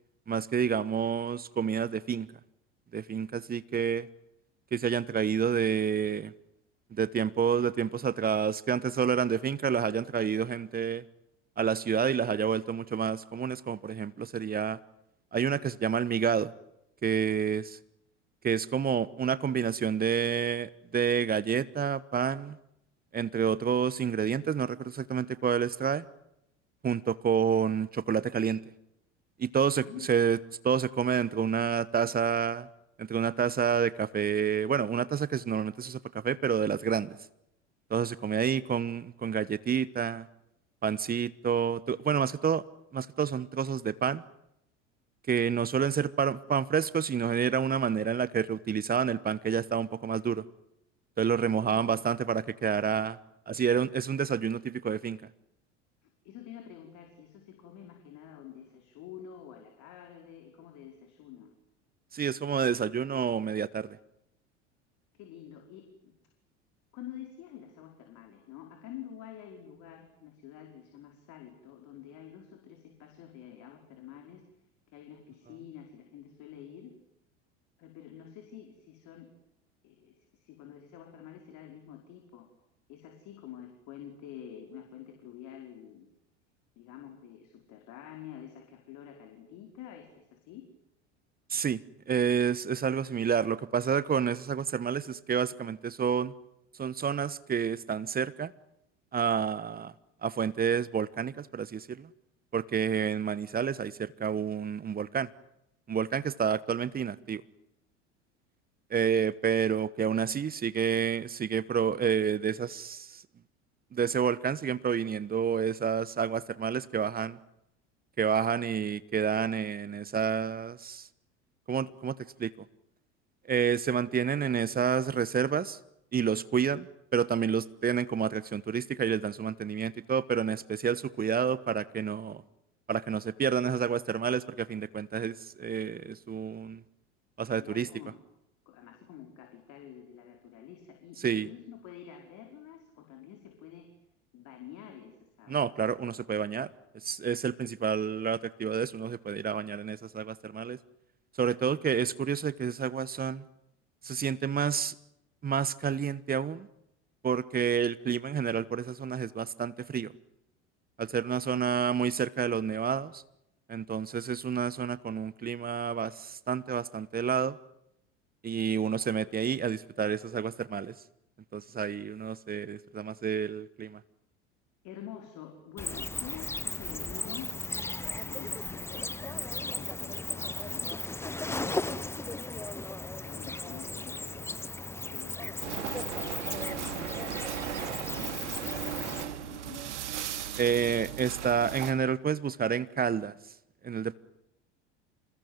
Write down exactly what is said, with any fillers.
más que digamos comidas de finca, de finca así que, que se hayan traído de, de tiempos, de tiempos atrás que antes solo eran de finca, las hayan traído gente a la ciudad y las haya vuelto mucho más comunes, como por ejemplo sería, hay una que se llama almigado, que es, que es como una combinación de, de galleta, pan, entre otros ingredientes, no recuerdo exactamente cuáles trae, junto con chocolate caliente. Y todo se, se- todo se come dentro de una taza, entre una taza de café, bueno, una taza que normalmente se usa para café, pero de las grandes. Todo se come ahí con, con galletita, pancito, tro- bueno, más que todo, más que todo son trozos de pan que no suelen ser pan, pan fresco, sino era una manera en la que reutilizaban el pan que ya estaba un poco más duro. Entonces lo remojaban bastante para que quedara así. Era un- es un desayuno típico de finca. Eso te iba a preguntar si eso se come más que nada a un desayuno o a la tarde, como de desayuno. Sí, es como de desayuno o media tarde. Qué lindo. Y cuando decías de las aguas termales, ¿no? Acá en Uruguay hay un lugar, una ciudad que se llama Salto, donde hay dos o tres espacios de aguas termales, que hay unas piscinas y la gente suele ir, eh, pero no sé si, si son, eh, si cuando decís aguas termales será del mismo tipo. Es así como es fuente, una fuente fluvial, digamos, de subterránea, de esas que aflora calentita, ¿es, es así? Sí, es, es algo similar. Lo que pasa con esas aguas termales es que básicamente son, son zonas que están cerca a, a fuentes volcánicas, por así decirlo, porque en Manizales hay cerca un, un volcán, un volcán que está actualmente inactivo, eh, pero que aún así sigue, sigue pro- eh, de esas, de ese volcán siguen proviniendo esas aguas termales que bajan, que bajan y quedan en esas, ¿cómo, cómo te explico? Eh, se mantienen en esas reservas y los cuidan, pero también los tienen como atracción turística y les dan su mantenimiento y todo, pero en especial su cuidado para que no, para que no se pierdan esas aguas termales, porque a fin de cuentas es, eh, es un pasaje Claro, turístico. como, además es como un capital de la naturaleza. Y, y entonces Sí, uno puede ir a verlas o también se puede bañar en esas no, aguas. claro, uno se puede bañar, es, es el principal atractivo de eso, uno se puede ir a bañar en esas aguas termales. Sobre todo que es curioso de que esas aguas son, se siente más, más caliente aún, porque el clima en general por esas zonas es bastante frío. Al ser una zona muy cerca de los nevados, entonces es una zona con un clima bastante, bastante helado y uno se mete ahí a disfrutar esas aguas termales. Entonces ahí uno se disfruta más del clima. Hermoso. Bueno, una cosa que decimos, Eh, está, en general puedes buscar en Caldas, en el de-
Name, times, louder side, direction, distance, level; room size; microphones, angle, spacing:
voice 1, 0.3-2.3 2.9-4.1 4.7-6.3 6.9-11.0 11.6-14.8 15.3-16.5 17.0-17.8 18.4-22.6 23.1-26.0 26.8-28.6 29.4-30.4 30.6-32.7 33.0-37.2 37.9-40.3 40.8-42.6 42.9-44.2 45.3-50.4 51.2-53.2 53.5-55.2 62.1-64.0 91.5-91.8 92.1-96.3 96.8-98.5 99.1-99.9 100.2-102.1 102.5-105.3 105.9-107.4 108.9-113.2 113.9-117.4 118.2-121.1 121.7-122.7 123.5-125.8 126.1-126.9 127.1-132.4 132.9-136.8 137.4-137.9 141.2-141.5 145.5-146.7 147.0-150.8 151.4-153.4 154.0-154.9 155.4-156.7 157.2-160.1 161.0-163.2 163.7-167.6 168.4-170.9 171.5-174.0 190.6-193.3 193.8-194.2, right 7 dB, 25° right, 1.2 m, -29 dB
voice 2, 29.8-30.1 51.5-52.0 56.0-61.5 65.1-66.1 66.9-74.4 74.9-76.9 77.8-79.3 79.8-82.5 82.9-86.1 86.8-90.7 137.6-138.2 138.6-143.9 144.3-145.7 161.4-161.9 174.8-177.5 178.2-179.5 179.8-182.6 183.2-184.6 185.1-189.8, left 10 dB, 55° left, 5.0 m, -48 dB
Cricket, 175.8-189.2, left 2 dB, 5° left, 1.0 m, -36 dB
sound 1, 185.6-191.9, right 10 dB, 75° right, 2.6 m, -37 dB
28.5 x 21.0 x 9.5 m
hypercardioid pair, 75°, 36 cm